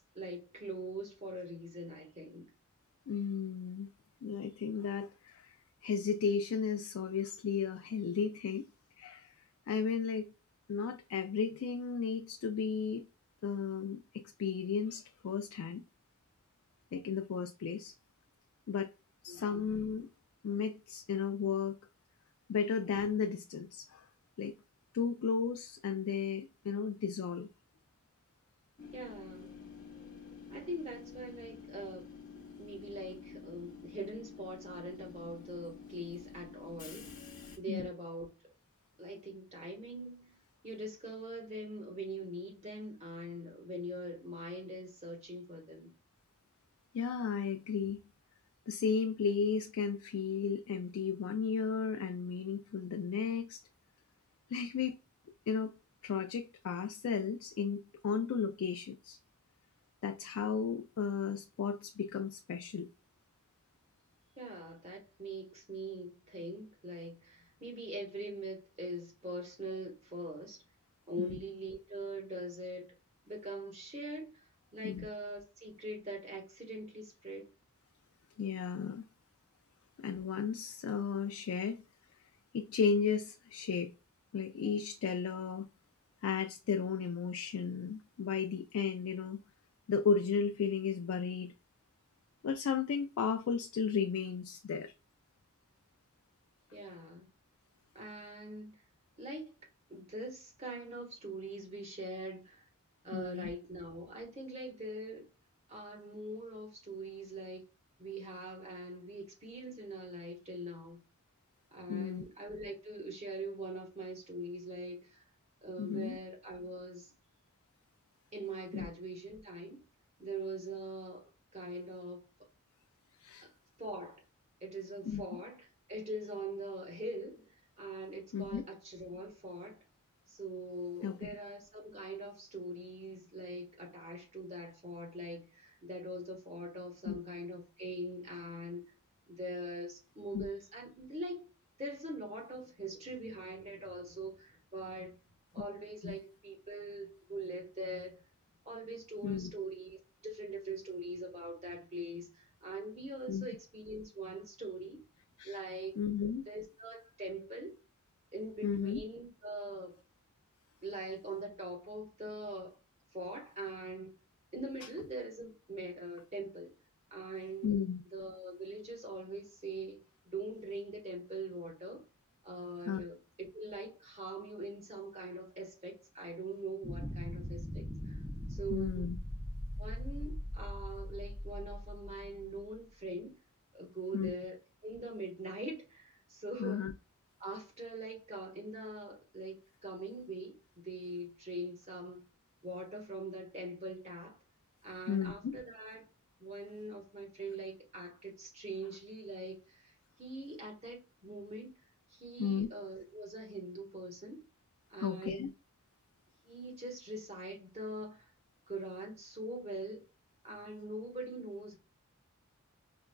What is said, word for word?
like closed for a reason, I think. Mm, I think that hesitation is obviously a healthy thing. I mean, like, not everything needs to be um, experienced firsthand, like in the first place. But some myths, you know, work better than the distance. Like, too close and they, you know, dissolve. Yeah, I think that's why like uh, maybe like um, hidden spots aren't about the place at all. They're about, I think, timing. You discover them when you need them and when your mind is searching for them. Yeah, I agree. The same place can feel empty one year and meaningful the next. Like we, you know, project ourselves in onto locations. That's how uh, spots become special. Yeah, that makes me think like maybe every myth is personal first, only later does it become shared like a secret that accidentally spread. Yeah, and once uh, shared, it changes shape. Like each teller adds their own emotion. By the end, you know, the original feeling is buried, but something powerful still remains there. Yeah. And like this kind of stories we shared uh, Hmm. right now, I think like there are more of stories like we have and we experience in our life till now. Hmm. And I would like to share you one of my stories like uh, Hmm. where I was in my graduation time. There was a kind of fort. It is a fort. It is on the hill and it's called Hmm. Achron Fort. So Okay. there are some kind of stories like attached to that fort, like that was the fort of some kind of king and there's Mughals and like there's a lot of history behind it also, but always like people who live there always told Hmm. stories, different different stories about that place. And we also experienced one story like Hmm. there's a temple in Hmm. between the like on the top of the fort and in the middle there is a ma- uh, temple and Hmm. the villagers always say don't drink the temple water or Huh. it will like harm you in some kind of aspects. I don't know what kind of aspects. So Hmm. one, uh, like one of uh, my known friend uh, go Hmm. there in the midnight. So Uh-huh. after like uh, in the like coming way, they drink some water from the temple tap, and Hmm. after that, one of my friend like acted strangely. Like he at that moment Hmm. he uh, was a Hindu person, Okay. and he just recite the Quran so well, and nobody knows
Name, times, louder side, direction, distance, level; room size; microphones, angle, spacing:
voice 1, 0.1-2.5 19.3-19.6 28.9-29.5 30.5-32.0 32.4-37.1 37.6-38.3 39.0-40.4 40.6-45.9 64.4-70.6 71.1-72.9 73.2-74.4 74.7-77.5 96.7-97.3 97.9-98.7 99.2-99.5 99.9-102.7 103.0-105.3 105.7-107.7 108.0-111.0 111.7-115.2 115.6-117.1 118.3-119.8 120.2-122.2 123.8-124.2 124.6-127.5 127.8-129.8 130.3-138.8 139.3-141.5 141.8-145.1 145.5-148.2 148.6-155.0 155.4-155.9 156.5-157.7 158.3-160.0 160.8-162.8 163.1-164.1 164.5-166.7 167.1-167.7 168.1-172.0 172.4-178.2 178.5-179.0 179.8-183.3 183.7-186.8 187.4-190.5 190.8-192.2 192.6-194.4 194.8-196.1 196.4-199.9 200.2-201.7 202.1-204.4 204.9-205.5 206.4-208.2 208.7-210.0 210.4-211.8, right 1 dB, 30° right, 1.2 m, -43 dB
voice 2, 3.1-3.9 4.2-5.5 5.8-8.7 9.0-9.3 9.7-10.3 10.7-13.1 13.4-14.0 14.4-15.8 16.9-17.9 18.7-18.9 19.2-20.1 20.4-21.8 22.5-24.1 24.4-24.5 24.9-27.5 37.7-37.8 46.9-48.0 48.7-53.6 54.5-55.0 55.5-55.7 56.0-59.2 60.0-62.9 71.2-71.4 74.8-75.0 78.4-79.0 80.0-81.8 82.5-83.9 84.3-85.6 86.2-89.4 89.9-91.5 92.4-94.9 103.1-103.5 111.9-112.2 115.8-116.2 118.7-118.9 123.2-123.5 125.1-125.2 128.3-128.6 131.0-131.3 137.1-137.2 140.3-140.5 146.0-146.2 149.2-149.5 153.3-153.4 155.4-155.6 156.0-156.4 158.6-159.0 167.6-168.0 172.9-173.0 178.7-179.2 184.1-184.3 186.6-186.9 195.1-195.6 202.4-202.7 205.0-205.5, left 6 dB, 75° left, 0.3 m, -34 dB
Train / Subway metro underground, 28.8-37.6, left 6 dB, 40° left, 0.7 m, -50 dB
sound 1, 176.8-182.6, equal, ahead, 0.4 m, -40 dB
4.9 x 2.2 x 2.2 m
head